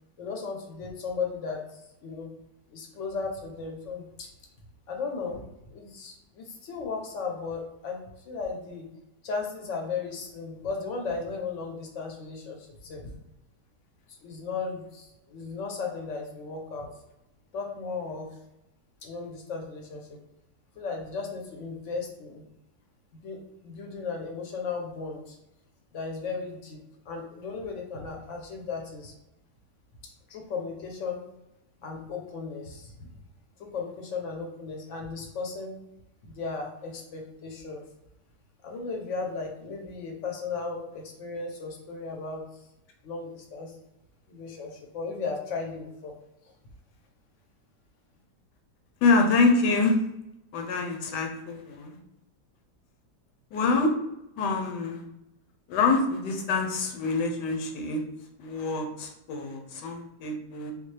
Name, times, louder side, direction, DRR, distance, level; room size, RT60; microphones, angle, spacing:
voice 1, 0.2-2.3 2.7-4.3 4.9-8.9 9.2-13.1 14.2-16.9 17.5-18.3 19.0-20.2 20.8-22.5 23.1-25.4 25.9-29.1 30.3-31.2 31.8-33.1 33.6-35.8 36.2-37.9 38.6-42.4 43.0-43.7 44.3-46.2 46.4-46.5, left 4 dB, 60° left, 2 dB, 0.8 m, -36 dB
voice 2, 49.0-50.0 50.5-52.0 53.5-53.9 54.4-55.0 55.7-58.0 58.4-60.7, left 3 dB, 80° left, 4 dB, 1.2 m, -26 dB
3.6 x 2.3 x 3.2 m, 0.89 s
omnidirectional pair, 1.8 m